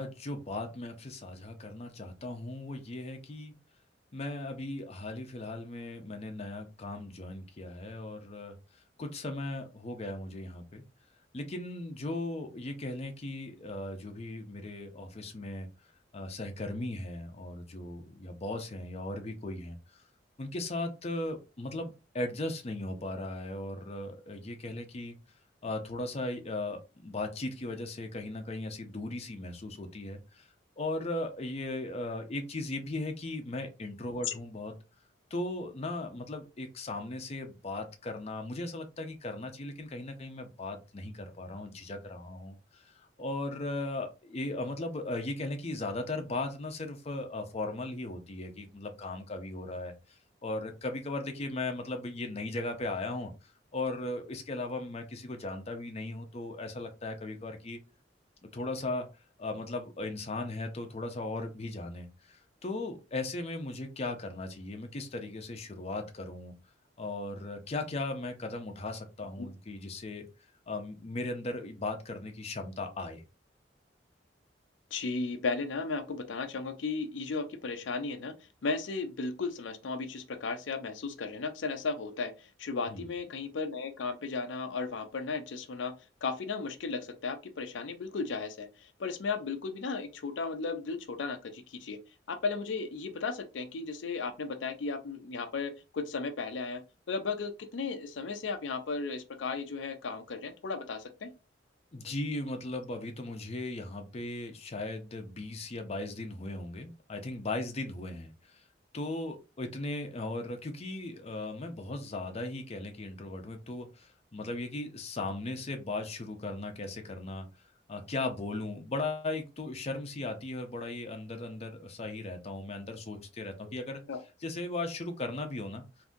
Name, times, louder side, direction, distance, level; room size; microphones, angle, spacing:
voice 1, 0.0-3.5 4.1-8.5 9.0-10.8 11.3-15.7 16.1-20.0 20.4-25.2 25.6-30.5 30.8-34.7 35.3-49.9 50.4-53.3 53.7-57.8 58.4-59.1 59.4-66.5 67.0-70.3 70.7-73.2 82.9-83.1 101.9-108.6 108.9-117.5 117.9-124.0 124.4-125.8, left 2 dB, 35° left, 0.6 m, -37 dB
voice 2, 74.9-78.3 78.6-85.9 86.2-92.0 92.3-96.8 97.1-101.3 124.1-124.2, left 4 dB, 90° left, 0.5 m, -35 dB
3.6 x 2.6 x 2.6 m
head